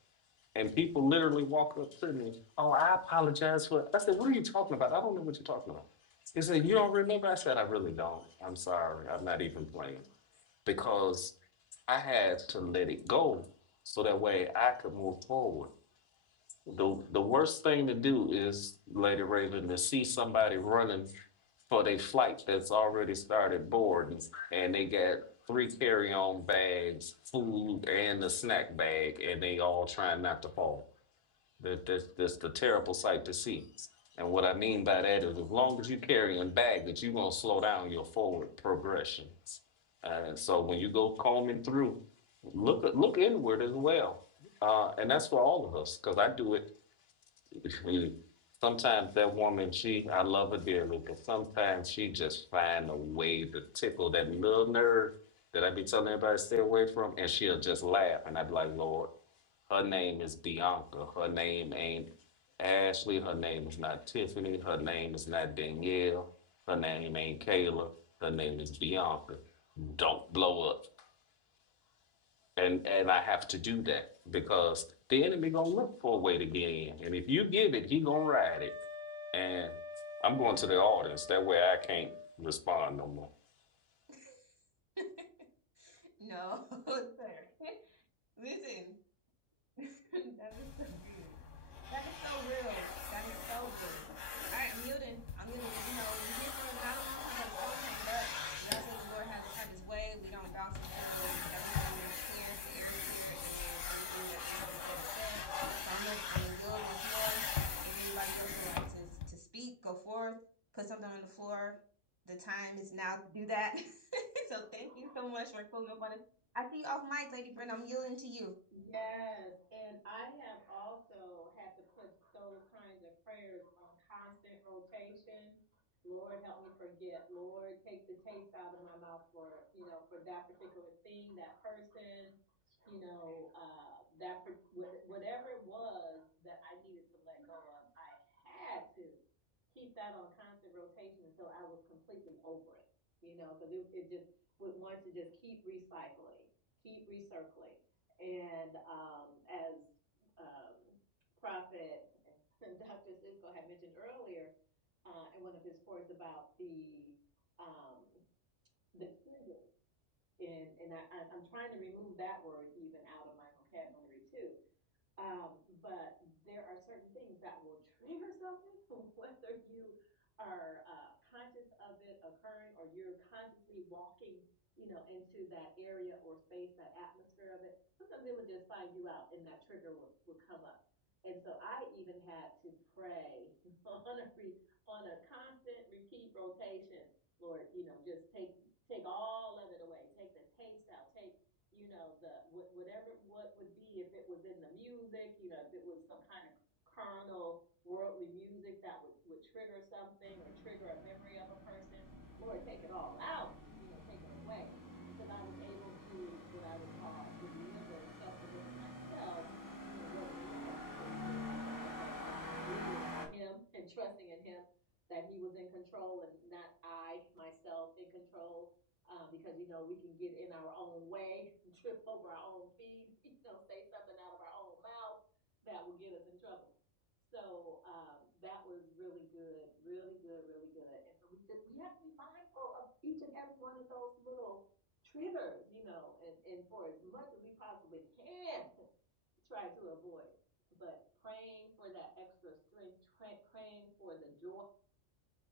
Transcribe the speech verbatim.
And people literally walk up to me, oh, I apologize for, I said, what are you talking about? I don't know what you're talking about. He said, you don't remember? I said, I really don't. I'm sorry. I'm not even playing. Because I had to let it go so that way I could move forward. The, the worst thing to do is, Lady Raven, to see somebody running for their flight that's already started boarding and they got three carry-on bags, food, and a snack bag, and they all trying not to fall. That, that's, that's the terrible sight to see. And what I mean by that is as long as you're carrying baggage, you're going to slow down your forward progression. Uh, so when you go combing through, look look inward as well. Uh, and that's for all of us, because I do it. Sometimes that woman, she, I love her dearly, but sometimes she just find a way to tickle that little nerve that I be telling everybody to stay away from, and she'll just laugh. And I be like, Lord, her name is Bianca. Her name ain't Ashley. Her name is not Tiffany. Her name is not Danielle. Her name ain't Kayla. Her name is Bianca. Don't blow up. And and I have to do that because the enemy gonna look for a way to get in. And if you give it, he gonna ride it. And I'm going to the audience. That way I can't respond no more. No, sir. Listen, that is so good. That is so real. That is so good. All right, I'm muting. I'm muting. You know, we here for not a long time, but don't take it up. We also the Lord has have his way. We don't bounce into it. Everything is clear, the air is clear, and then everything that you have to say. So I'm gonna I'm gonna yield this more. If anybody else would like to, to speak, go forth, put something on the floor. The time is now to do that. So thank you so much for pulling up on it. I see you off mic, Lady Brenda. I'm yielding to you. Yes, and I have also had to put those kinds of prayers on constant rotation. Lord, help me forget. Lord, take the taste out of my mouth for, you know, for that particular thing, that person, you know, uh, that whatever it was that I needed to let go of, I had to keep that on constant rotation until I was completely over it, you know, because it, it just would want to just keep recycling, keep recircling. And um, as um, Prophet and Doctor Cisco had mentioned earlier uh, in one of his pours about the um, the and, and I, I'm trying to remove that word even out of my vocabulary too. Um, but there are certain things that will trigger something, whether you are uh, conscious of it occurring or you're consciously walking, you know, into that area or space, that atmosphere of it. Sometimes it would just find you out and that trigger will, will come up. And so I even had to pray on a re, on a constant repeat rotation. Lord, you know, just take take all of it away. Take the taste out. Take, you know, the whatever what would be, if it was in the music, you know, if it was some kind of carnal, worldly music that would, would trigger something or trigger a memory of a person. Lord, take it all out. You know, take it away. Because I was able to, what I would call, deliver stuff within myself. You know, him and trusting in him that he was in control and not I myself in control, um, because you know we can get in our own way, trip over our own feet, you know, say something out of our own mouth that will get us in trouble. So um, that was really good, really good, really good. And so we we have to be mindful of each and every one of those little triggers, you know, and, and for as much as we possibly can, try to avoid. But praying for that extra strength, praying for the joy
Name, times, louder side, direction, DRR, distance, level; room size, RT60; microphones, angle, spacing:
voice 1, 0.5-5.8 6.3-10.0 10.7-11.3 11.9-13.4 13.9-15.7 16.7-21.3 21.7-25.2 25.5-30.8 31.6-33.9 34.2-39.6 40.0-41.9 42.4-44.2 44.6-46.6 47.5-48.1 48.6-55.1 55.5-59.1 59.7-62.1 62.6-66.3 66.7-67.9 68.2-69.4 69.8-70.7 72.6-74.8 75.1-78.7 79.3-79.7 80.2-82.1 82.4-83.3, left 6 dB, 60° left, 8 dB, 0.9 m, -32 dB
Wind instrument woodwind instrument, 78.1-82.3, left 2 dB, 75° right, 1.1 m, -45 dB
voice 2, 84.1-84.4 85.0-85.3 85.8-87.7 88.4-89.0 89.8-89.9 90.3-91.4 91.9-94.1 94.5-98.3 98.6-105.5 105.9-107.4 107.8-110.4 110.7-111.8 112.3-116.2 116.5-118.5, equal, 25° right, 2 dB, 0.6 m, -44 dB
sound 1, 90.5-109.3, left 6 dB, 75° left, 1.2 m, -42 dB
voice 3, 114.6-115.2 118.7-125.6 126.0-132.4 132.8-139.2 139.7-142.8 143.2-144.2 144.6-146.5 146.8-147.7 148.2-149.8 150.4-150.9 151.4-152.4 152.6-154.5 155.0-157.1 157.6-158.2 158.9-159.7 160.4-164.5 165.2-169.9 170.4-174.4 174.8-177.7 178.0-180.7 181.2-184.5 184.9-187.1 187.4-191.3 191.7-196.5 196.9-197.6 197.8-202.0 202.4-203.5 203.8-204.7 205.2-209.4 209.9-214.6 215.1-218.7 219.0-223.1 223.4-225.2 225.6-226.7 227.3-234.6 235.0-238.9 239.5-240.3 240.8-244.6, right 1 dB, 45° right, -6 dB, 2.7 m, -50 dB
sound 2, 200.2-213.3, left 1 dB, 15° left, 1.5 m, -48 dB
7.2 x 4.2 x 3.8 m, 0.42 s
omnidirectional pair, 1.3 m